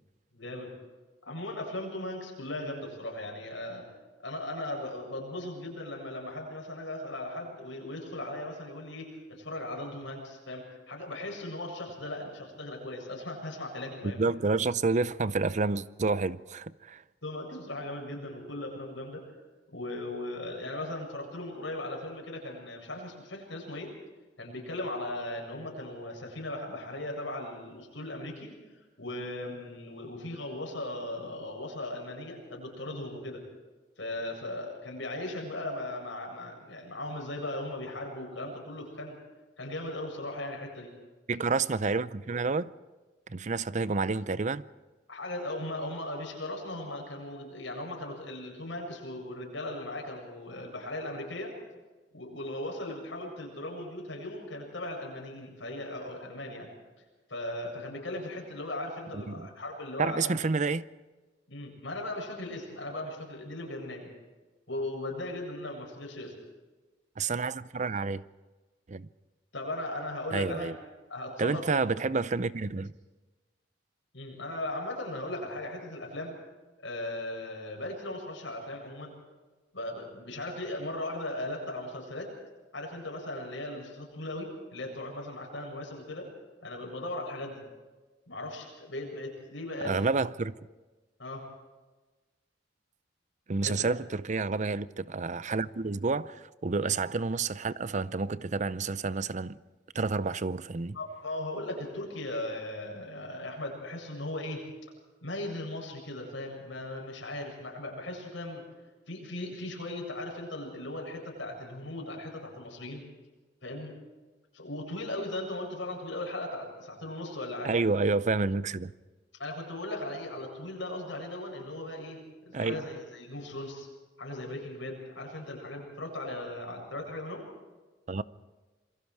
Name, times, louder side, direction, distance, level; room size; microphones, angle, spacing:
voice 1, 0.3-0.7 1.2-3.9 4.2-14.3 17.2-19.2 19.7-23.9 24.4-28.5 29.0-33.4 34.0-39.2 39.6-40.9 45.1-51.5 52.1-56.7 57.3-60.3 61.5-64.1 64.7-66.4 69.5-70.7 71.1-71.8 74.1-76.3 76.8-79.1 79.7-82.3 82.7-86.3 86.6-87.6 88.3-90.2 91.2-91.4 93.6-93.9 96.8-97.0 100.9-104.7 105.2-108.6 109.1-113.1 113.6-114.0 114.5-117.8 119.3-122.2 122.4-123.9 124.2-127.4, left 1 dB, 75° left, 7.7 m, -38 dB
voice 2, 14.0-17.0 41.3-42.7 43.3-44.6 59.1-59.5 60.0-60.8 67.2-68.2 68.9-69.1 70.3-70.8 71.4-72.9 89.8-90.5 93.5-99.6 99.9-101.0 117.6-118.9 122.5-122.8 128.1-128.2, right 4 dB, 40° right, 0.6 m, -29 dB
27.5 x 22.5 x 4.8 m
head